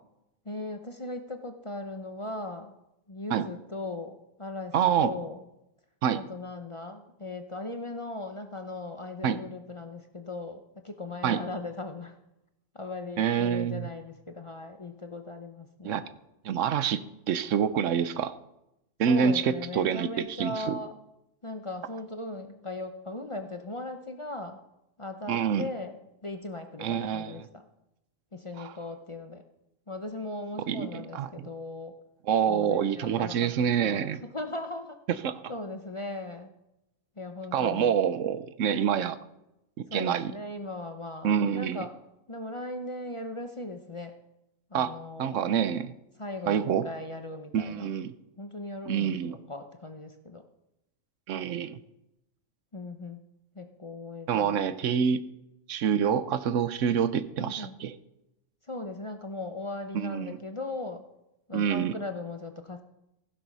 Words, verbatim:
えー、私が行ったことあるのは、ゆはい。ずと嵐あと、あ、はい。あとなんだえっと、アニメの中のアイドルはい。グループなんですけど、結構マイはい。ナーなんで多分あまえり有名じゃなー、いんですけど、はい、行ったことありますね。いや、でも嵐ってすごくないですか？全然チケッそうですね。めト取れないって聞ちゃめちきます。ゃ、なんか本当運がよ、あ、運が良くて友達が当たっうん。て、で、いちまいくれたって感じでえー、した。一緒に行こうっていうので。まあ私も申し込んだいいな。んですけど、そうおー、いいですね、行友達ですかなかったですね。ね。そうですね。いや、しかも本当に。もうね、今やいけそうない。ですね。今はうまあ、なんん。か、でも来年やるらしいですね。ああ、なんの、かね、最後に一最後。回やるみうたいな。ん。本当にやるうん。のかって感じですけど。うん。うんうん。結構思い出に。でもね、T 終了活動終了って言ってましたっうん。け？そうですね。なんかもう終わりなんだうん。けど、まあ、ファンクうん。ラブもちょっと活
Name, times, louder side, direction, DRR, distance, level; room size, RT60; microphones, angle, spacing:
voice 1, 0.4-2.7 3.1-5.4 6.1-12.2 12.7-16.0 19.1-21.0 21.4-24.6 25.0-27.6 28.3-29.4 29.9-31.9 32.5-35.0 35.5-36.5 37.2-37.9 39.9-42.0 42.3-44.1 44.7-45.4 46.2-47.9 48.4-50.4 52.7-53.2 53.5-54.5 57.4-57.8 58.7-61.0 61.5-62.8, left 2 dB, 30° left, 6 dB, 0.7 m, -38 dB
voice 2, 4.7-5.1 6.0-6.2 9.2-9.4 11.2-11.4 13.2-13.9 15.8-16.0 16.4-18.3 19.0-20.8 25.3-25.7 26.8-27.5 30.7-31.5 32.3-34.2 35.2-35.4 37.5-39.2 39.8-40.3 41.2-41.8 44.7-44.9 45.2-45.9 46.5-46.8 47.5-48.1 48.9-49.4 51.3-51.8 54.3-55.2 55.7-57.9 59.9-60.4 61.5-61.9, right 8 dB, 75° right, 13 dB, 1.1 m, -27 dB
15.5 x 7.5 x 5.5 m, 0.88 s
omnidirectional pair, 1.3 m